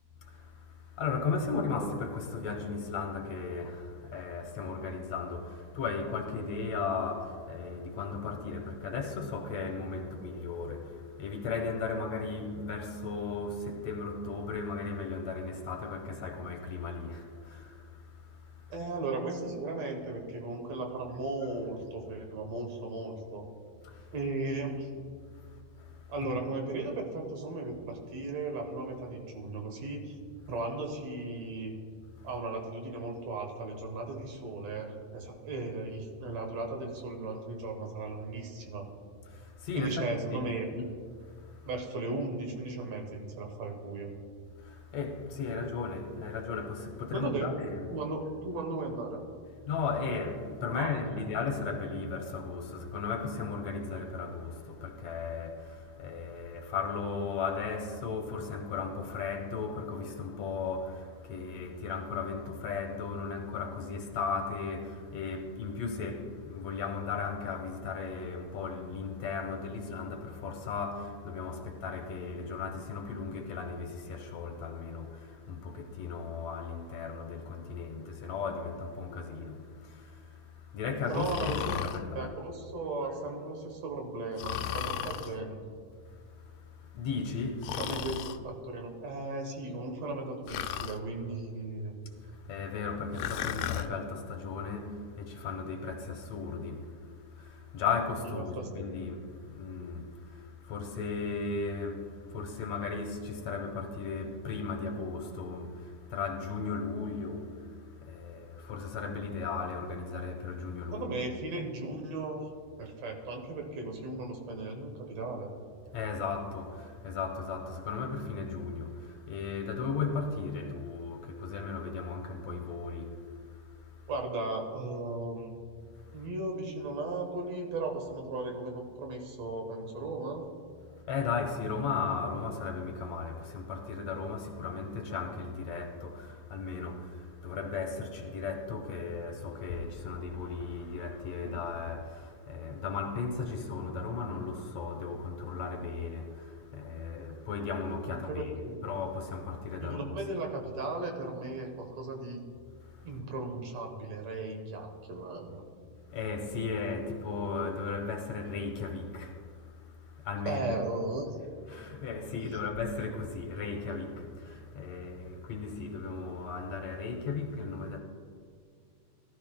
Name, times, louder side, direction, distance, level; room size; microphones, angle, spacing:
voice 1, 1.0-17.8 23.8-23.9 26.3-26.4 39.6-40.4 40.7-40.9 44.7-47.9 49.7-75.2 75.5-79.6 79.9-80.0 80.7-82.3 86.9-87.7 92.5-96.8 97.4-99.2 99.5-100.0 100.7-102.0 102.3-105.7 106.1-107.5 108.1-111.2 115.9-118.9 119.3-123.1 131.1-150.2 156.1-159.3 160.3-160.7 161.7-168.0, left 5 dB, 70° left, 2.0 m, -36 dB
voice 2, 18.7-23.5 24.1-25.0 26.1-30.1 30.5-31.8 32.2-38.9 39.7-40.7 41.7-44.1 47.1-47.5 47.9-49.2 50.7-50.9 81.1-81.8 82.2-85.6 87.8-92.0 98.2-98.9 110.9-112.5 112.8-115.5 124.1-125.6 126.1-130.5 141.4-141.5 148.1-148.9 149.8-152.4 153.0-155.6 160.5-161.3, right 2 dB, 65° right, 2.1 m, -36 dB
Breathing, 81.1-82.0 84.4-85.3 87.6-88.4 90.5-91.0 93.2-93.9, left 10 dB, 90° left, 2.1 m, -35 dB
17.0 x 12.5 x 2.2 m
omnidirectional pair, 3.5 m